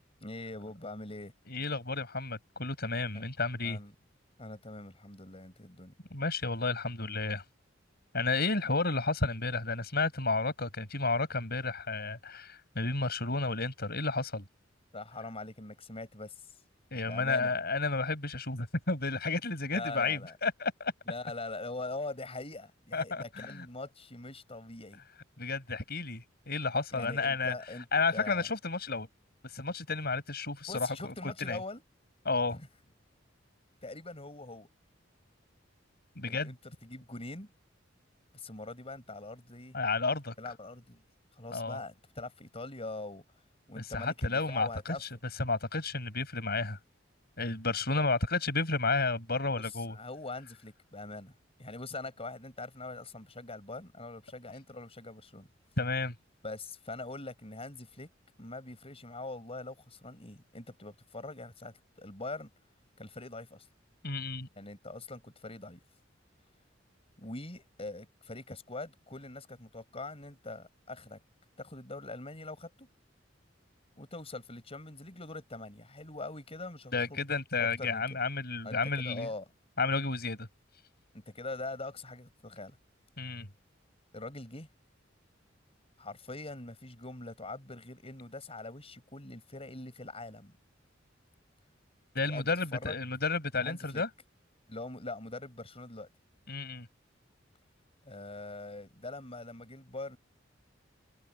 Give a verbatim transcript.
ايه يا بوب، عامل ايه؟ ايه الاخبار يا محمد؟ كله تمام، انت عامل ايه؟ انا انا تمام الحمد لله. انت إيه الدنيا؟ ماشي والله الحمد لله. انا ايه الحوار اللي حصل امبارح ده؟ انا سمعت معركة، كان في معركة امبارح آه، ما بين برشلونة والانتر. ايه اللي حصل؟ لا حرام عليك انك سمعت بس. يعني ما بامانه. انا انا ما بحبش اشوف بالحاجات اللي زي كده، تبقى لا لا عيب. لا لا لا لا هو هو دي حقيقه، دي حقيقة. ده كان ماتش مش طبيعي. بجد احكي لي ايه اللي حصل. يعني انا انت انا انا على فكرة انا انت شفت الماتش الاول، بس الماتش التاني ما عرفتش اشوف بص، الصراحة، ك- شفت كنت الماتش نايم. الاول؟ اه. تقريبا هو هو بجد. الانتر تجيب جونين، بس المره دي بقى انت على ارض ايه؟ على ارضك. بتلعب على ارض. خلاص اه. بقى انت بتلعب في ايطاليا و... وانت بس ملك حتى لو ما الدفاع اعتقدش وهتقفل. بس ما اعتقدش ان بيفرق معاها. برشلونة ما اعتقدش بيفرق معاها بره ولا بص، جوه. هو هانز فليك بامانه. يعني بص، انا كواحد، انت عارف ان انا اصلا بشجع البايرن، انا ولا بشجع انتر ولا بشجع برشلونه. تمام. بس فانا اقول لك ان هانز فليك ما بيفرقش معاه والله لو خسران ايه. انت بتبقى بتتفرج يعني ساعه البايرن كان الفريق ضعيف اصلا. امم. يعني انت اصلا كنت فريق ضعيف، وفريق كسكواد كل الناس كانت متوقعه ان انت اخرك تاخد الدوري الالماني لو خدته، وتوصل في التشامبيونز ليج لدور الثمانيه. حلو قوي كده، مش ده هتخرج كده انت اكتر جا- من عام- كده. عامل انت كده عامل اه عامل واجب وزياده. انت كده ده ده اقصى حاجه تتخيلها. امم. الراجل جه حرفيا مفيش جمله تعبر غير انه داس على وش كل الفرق اللي في العالم. ده انت قاعد المدرب بتاع بتتفرج. المدرب بتاع هانز الانتر ده. فليك، اللي هو م... لا، مدرب برشلونه دلوقتي. امم. آه ده لما لما جه البايرن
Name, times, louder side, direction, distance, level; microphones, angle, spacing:
voice 1, 0.2-1.3 3.6-3.9 4.4-5.9 14.9-16.5 17.0-17.5 19.7-20.3 21.1-25.0 26.9-27.9 28.1-28.5 30.7-31.8 32.5-32.7 33.8-34.7 36.3-36.6 36.8-37.5 38.3-39.8 40.4-41.0 41.3-43.2 43.7-45.0 49.6-51.3 51.6-55.5 56.4-58.1 58.4-62.5 63.0-63.7 64.6-65.8 67.2-71.2 71.6-72.9 74.0-77.2 77.8-78.2 78.6-79.4 81.1-82.8 84.1-84.7 86.0-90.5 92.3-92.9 93.6-94.0 94.7-96.1 98.0-100.2, left 2 dB, 30° left, 6.3 m, -43 dB
voice 2, 1.5-3.8 6.1-7.4 8.1-14.5 16.9-20.9 22.9-23.7 25.4-27.5 27.9-29.1 29.4-31.6 32.2-32.6 36.2-36.5 39.7-40.3 41.5-41.8 43.8-45.1 45.4-46.8 47.4-50.0 55.8-56.1 64.0-64.5 76.9-79.3 79.8-80.5 83.2-83.5 92.1-94.1 96.5-96.9, left 3 dB, 55° left, 7.3 m, -32 dB
head